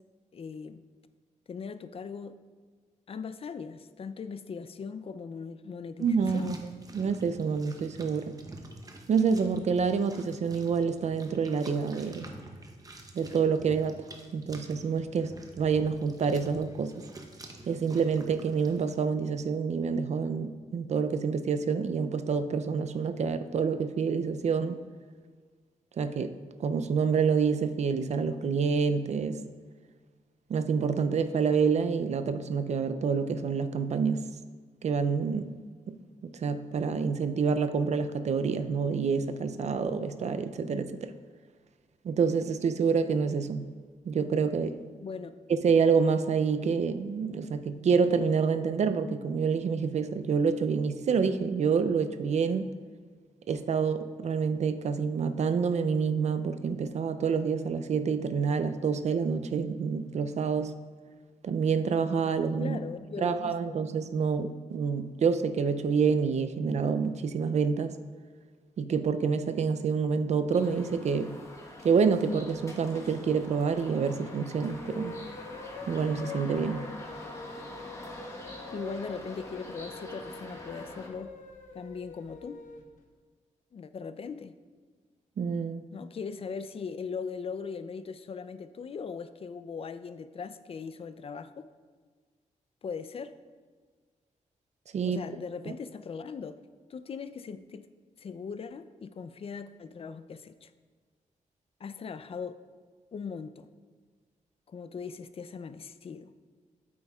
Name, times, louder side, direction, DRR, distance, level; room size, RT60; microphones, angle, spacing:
voice 1, 0.3-0.8 1.5-2.4 3.1-6.6 45.0-45.4 62.6-63.9 78.7-81.3 81.7-82.6 83.7-84.5 85.9-91.7 92.8-93.3 95.0-96.6 96.9-97.9 98.2-100.7 101.8-102.6 103.1-103.7 104.7-106.3, left 5 dB, 45° left, 12 dB, 0.4 m, -39 dB
sound 1, 6.0-19.0, right 2 dB, 30° right, 0.8 m, -49 dB
voice 2, 6.0-8.4 9.1-12.3 13.1-14.0 14.3-17.0 17.7-24.8 26.0-26.3 26.6-29.4 30.5-34.2 34.8-35.5 35.9-36.0 36.2-41.1 42.0-43.7 44.1-44.8 45.5-52.7 53.5-60.7 61.4-62.8 63.2-67.9 68.8-71.3 71.8-75.1 75.9-76.9 85.4-85.9 94.9-95.2, right 5 dB, 60° right, 10 dB, 0.4 m, -27 dB
sound 2, 70.5-81.1, left 1 dB, 20° left, 1.2 m, -45 dB
sound 3, 74.7-82.9, left 2 dB, 75° left, 0.9 m, -44 dB
8.5 x 8.4 x 2.3 m, 1.5 s
cardioid pair, 100°, 13 cm